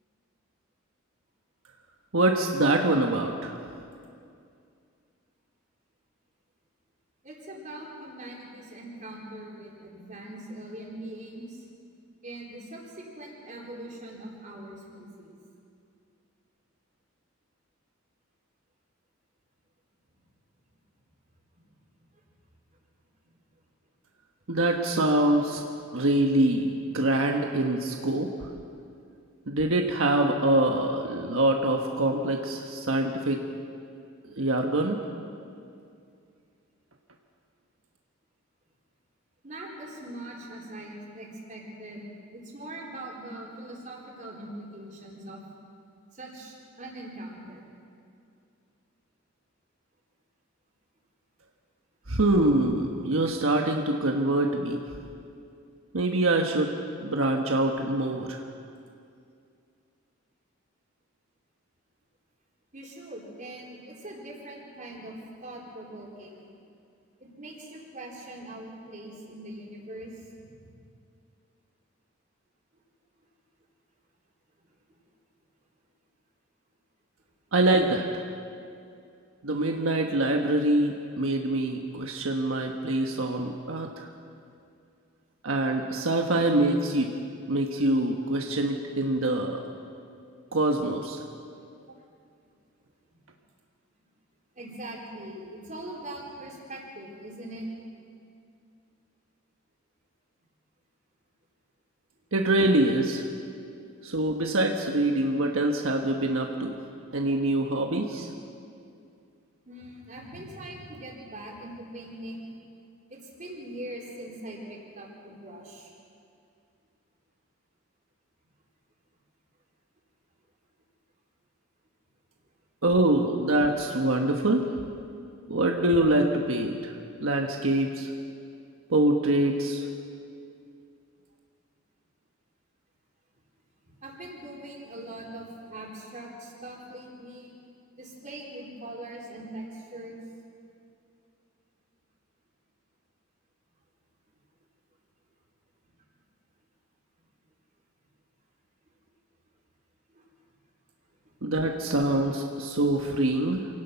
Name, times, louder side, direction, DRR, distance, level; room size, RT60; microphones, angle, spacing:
voice 1, 2.1-3.6 24.5-25.6 25.9-28.5 29.5-33.4 34.4-35.0 52.1-54.8 55.9-56.7 57.0-58.4 77.5-78.2 79.4-84.1 85.4-87.1 87.5-89.7 90.5-91.2 102.3-103.2 104.0-106.8 107.1-108.3 122.8-124.7 125.5-126.9 127.2-128.1 128.9-129.9 151.4-153.7, right 1 dB, 80° right, 2 dB, 1.4 m, -25 dB
voice 2, 7.2-11.6 12.2-15.3 39.4-45.4 46.1-47.7 62.7-65.1 65.4-66.4 67.2-70.7 93.1-93.2 94.6-97.7 109.7-112.5 113.1-115.9 133.9-137.5 138.0-140.2 150.1-150.2, right 1 dB, 40° right, -2 dB, 4.1 m, -42 dB
27.5 x 18.0 x 5.8 m, 2.4 s
head